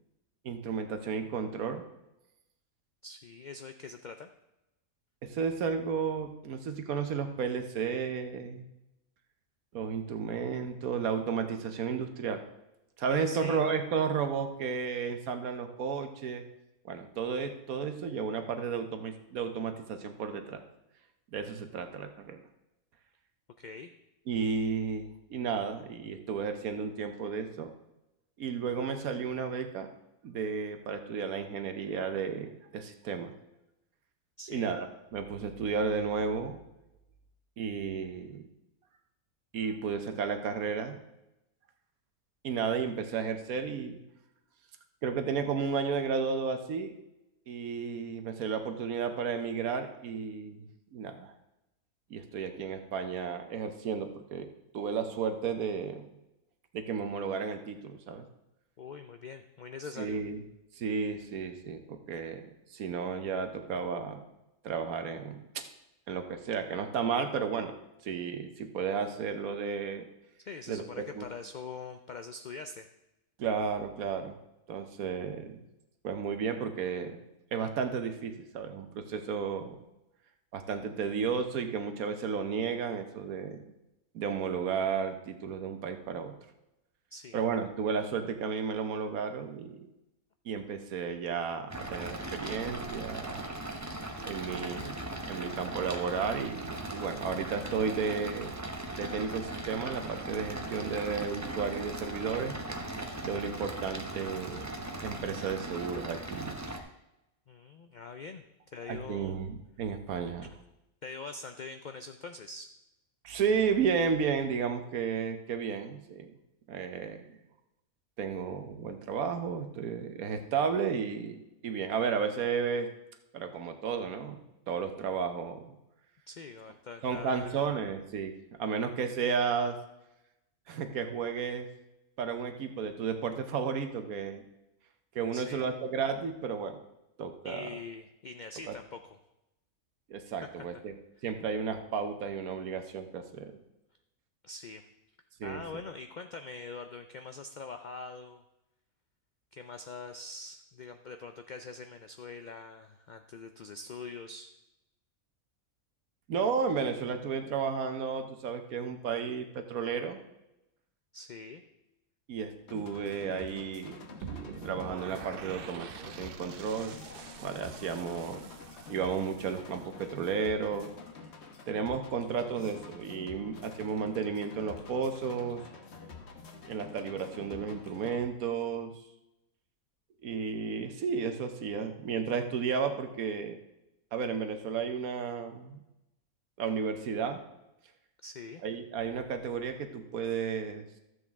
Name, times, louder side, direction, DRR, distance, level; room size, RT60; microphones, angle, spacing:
voice 1, 0.4-1.8 5.2-8.7 9.7-12.4 13.0-16.4 16.8-20.6 21.3-22.4 24.3-27.7 28.4-29.9 30.2-33.3 34.5-34.9 35.1-36.6 37.6-38.5 39.5-41.0 42.4-44.0 45.0-46.9 47.5-50.6 50.9-51.3 52.1-54.5 54.7-56.0 56.7-58.3 60.0-60.4 60.7-64.2 64.6-65.6 66.1-67.7 68.0-70.1 70.7-71.2 73.4-74.4 74.7-75.6 76.0-77.2 77.5-79.8 80.5-83.6 84.1-86.3 87.3-89.9 90.4-93.5 94.2-95.0 95.3-98.5 99.0-102.5 103.2-104.7 105.0-106.6 108.9-110.5 113.2-116.3 116.7-117.4 118.2-122.9 123.3-124.4 124.7-125.8 127.0-128.3 128.6-129.8 130.7-131.7 132.2-134.4 135.1-136.8 137.2-137.7 138.7-138.8 140.1-140.9 141.2-143.6 145.4-145.6 156.3-160.2 162.3-164.2 164.6-167.0 167.4-168.4 168.9-170.9 171.7-175.6 176.7-178.9 180.2-183.6 184.1-185.8 186.6-187.4 188.6-190.8, right 6 dB, 90° right, 7 dB, 1.3 m, -33 dB
voice 2, 3.0-4.3 13.1-13.7 23.6-23.9 34.4-34.7 58.8-60.2 62.1-62.2 70.4-72.8 87.1-87.4 107.5-108.4 108.7-109.4 111.0-112.7 126.3-127.7 135.3-135.7 137.4-139.2 140.4-140.8 141.2-141.3 144.4-144.9 145.4-148.4 149.5-154.5 161.1-161.6 188.2-188.6, left 4 dB, 75° left, 7 dB, 0.4 m, -44 dB
sound 1, 91.7-106.8, right 1 dB, 15° right, 0.7 m, -39 dB
sound 2, 162.7-178.2, left 4 dB, 55° left, 1.2 m, -48 dB
sound 3, 164.2-170.2, right 8 dB, 65° right, 0.5 m, -45 dB
12.5 x 7.8 x 3.6 m, 0.92 s
omnidirectional pair, 1.5 m